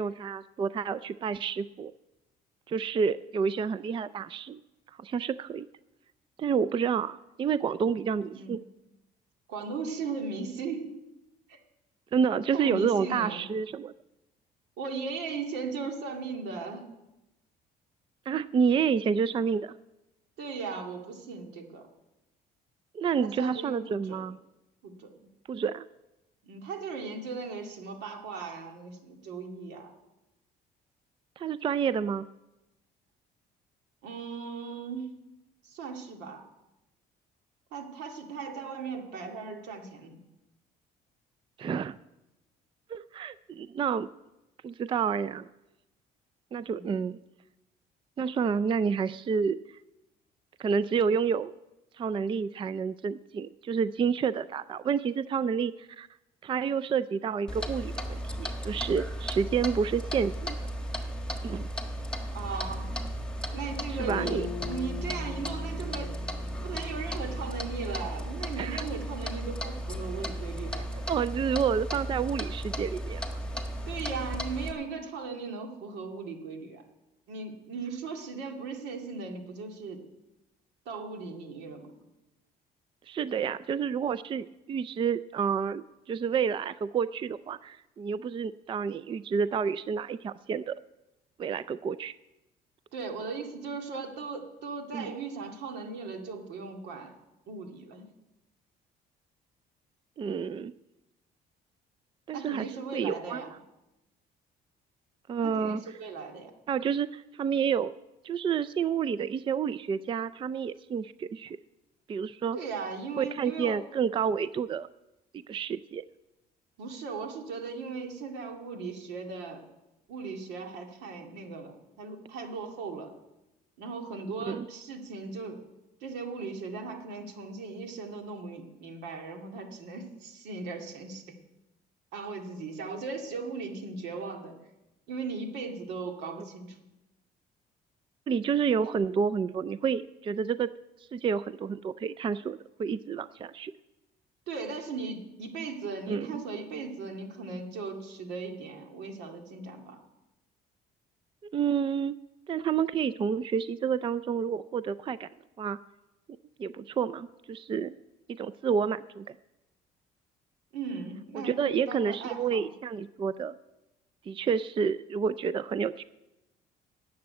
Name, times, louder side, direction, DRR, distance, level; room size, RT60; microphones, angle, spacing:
voice 1, 0.0-1.9 2.7-4.6 5.0-5.7 6.4-8.6 12.1-13.9 18.3-19.7 22.9-24.4 25.5-25.9 31.4-32.3 41.6-42.0 42.9-44.1 44.6-45.5 46.5-47.2 48.2-49.6 50.6-51.5 52.0-56.1 56.4-60.6 61.4-61.7 64.0-64.5 68.6-68.8 71.1-73.4 83.1-90.8 91.4-92.1 94.9-95.1 100.2-100.7 102.3-102.7 102.9-103.4 105.3-105.8 106.7-107.9 108.2-111.6 112.1-112.6 113.2-114.9 115.5-116.0 124.5-124.7 138.3-140.7 141.1-143.7 146.1-146.4 151.5-152.2 152.5-155.3 155.6-155.8 156.6-158.0 158.3-159.3 161.3-163.5 164.3-166.0, right 6 dB, 30° right, 15 dB, 0.4 m, -29 dB
voice 2, 9.5-11.0 11.5-11.6 12.5-13.4 14.8-16.9 20.4-21.9 23.2-24.3 24.8-25.3 26.4-29.9 34.0-35.1 35.6-36.5 37.7-40.2 46.7-47.0 62.3-63.0 63.5-66.2 66.6-70.9 73.9-76.8 77.3-80.0 80.9-81.9 92.9-97.1 97.5-98.1 102.3-103.5 105.4-106.5 112.5-113.8 116.8-119.6 120.1-123.1 123.8-125.6 126.0-131.4 132.1-134.6 135.1-136.8 144.5-150.0 160.7-162.6, right 4 dB, 85° right, 3 dB, 2.1 m, -38 dB
Clock, 57.5-74.7, equal, 5° left, 1.4 m, -35 dB
Bass guitar, 64.1-68.2, left 8 dB, 25° left, 0.6 m, -42 dB
12.0 x 7.8 x 9.3 m, 0.96 s
cardioid pair, 110°, 17 cm